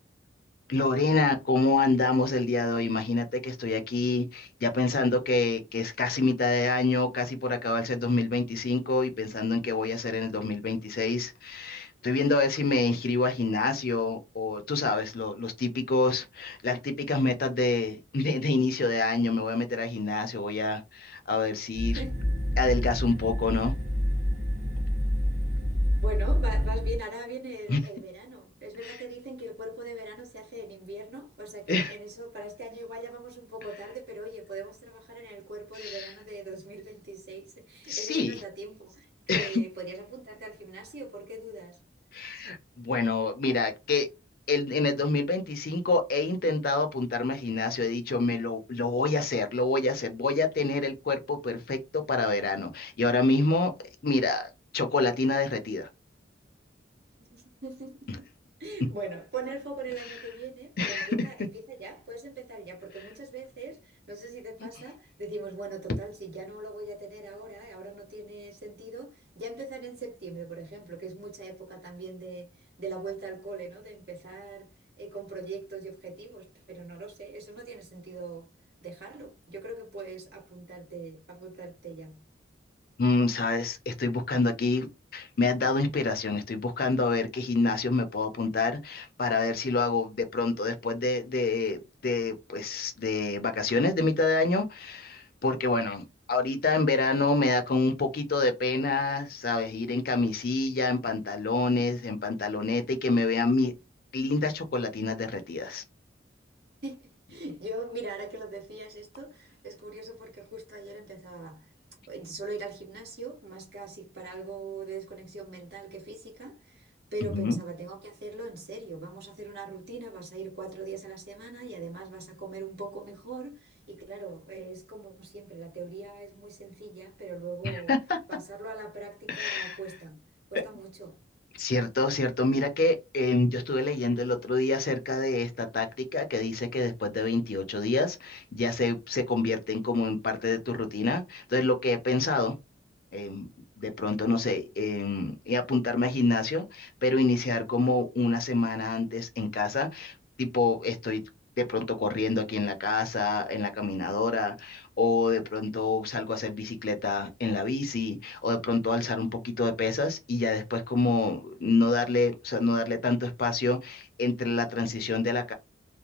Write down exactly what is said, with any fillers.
Lorena, ¿cómo andamos el día de hoy? Imagínate que estoy aquí ya pensando que, que es casi mitad de año, casi por acabarse el dos mil veinticinco y pensando en qué voy a hacer en el dos mil veintiséis. Estoy viendo a ver si me inscribo al gimnasio o tú sabes, lo- los típicos, las típicas metas de, de, de inicio de año. Me voy a meter al gimnasio, voy a, a ver si adelgazo un poco, ¿no? Bueno, va- vas bien, ahora viene el, el verano. Es verdad que dicen que el cuerpo de verano se hace en invierno, o sea que en eso para este año igual ya vamos un poco tarde, pero oye, podemos trabajar en el cuerpo de verano de dos mil veintiséis. Eso sí nos Sí. da tiempo. Que podrías apuntarte al gimnasio, ¿por qué dudas? Bueno, mira, que el- en el dos mil veinticinco he intentado apuntarme al gimnasio, he dicho, me lo, lo voy a hacer, lo voy a hacer, voy a tener el cuerpo perfecto para verano. Y ahora mismo, mira, chocolatina derretida. Bueno, pon el foco en el año que viene, pero empieza, empieza ya, puedes empezar ya, porque muchas veces, no sé si te pasa, decimos, bueno, total, si ya no lo voy a tener ahora, ahora no tiene sentido, ya empezar en septiembre, por ejemplo, que es mucha época también de, de la vuelta al cole, ¿no? De empezar eh, con proyectos y objetivos, pero no lo sé, eso no tiene sentido dejarlo. Yo creo que puedes apuntarte, apuntarte ya. Mm, sabes, estoy buscando aquí, me has dado inspiración, estoy buscando a ver qué gimnasios me puedo apuntar para ver si lo hago de pronto después de, de, de, pues, de vacaciones de mitad de año. Porque bueno, ahorita en verano me da como un poquito de pena, ¿sabes? Ir en camisilla, en pantalones, en pantaloneta y que me vean mis lindas chocolatinas derretidas. Yo, mira, ahora que lo decías esto, es curioso porque justo ayer empezaba solo ir al gimnasio, más casi para algo de desconexión mental que física, pero Ujú. pensaba, tengo que hacerlo en serio, vamos a hacer una rutina, vas a ir cuatro días a la semana y además vas a comer un poco mejor y claro, es como siempre, la teoría es muy sencilla, pero luego pasarlo a la práctica cuesta, cuesta mucho. Cierto, cierto. Mira que em, yo estuve leyendo el otro día acerca de esta táctica que dice que después de veintiocho días ya se, se convierten como en parte de tu rutina. Entonces lo que he pensado, em, de pronto, no sé, em, es apuntarme al gimnasio, pero iniciar como una semana antes en casa, tipo estoy de pronto corriendo aquí en la casa, en la caminadora, o de pronto salgo a hacer bicicleta en la bici o de pronto alzar un poquito de pesas y ya después como no darle, o sea, no darle tanto espacio entre la transición de la, ca-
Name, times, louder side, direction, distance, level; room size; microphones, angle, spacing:
voice 1, 0.7-22.0 22.6-23.7 27.7-27.8 28.8-28.9 31.7-31.9 35.8-36.0 37.9-38.4 39.3-39.6 42.1-44.1 44.5-53.7 54.0-55.9 60.8-61.1 83.0-84.9 85.1-103.7 104.1-105.8 117.3-117.6 127.9-128.2 129.3-129.8 131.6-135.9 136.1-142.5 143.1-143.5 143.8-151.2 151.6-165.5, left 3 dB, 55° left, 0.5 m, -27 dB
sound 1, 21.7-27.0, equal, 40° right, 0.9 m, -27 dB
voice 2, 26.0-41.8 57.2-58.1 58.6-72.5 72.8-74.7 75.0-78.5 78.8-82.2 106.8-111.6 112.0-127.9 128.3-130.2 130.5-131.2, right 2 dB, 60° right, 1.1 m, -41 dB
2.4 x 2.1 x 2.9 m
head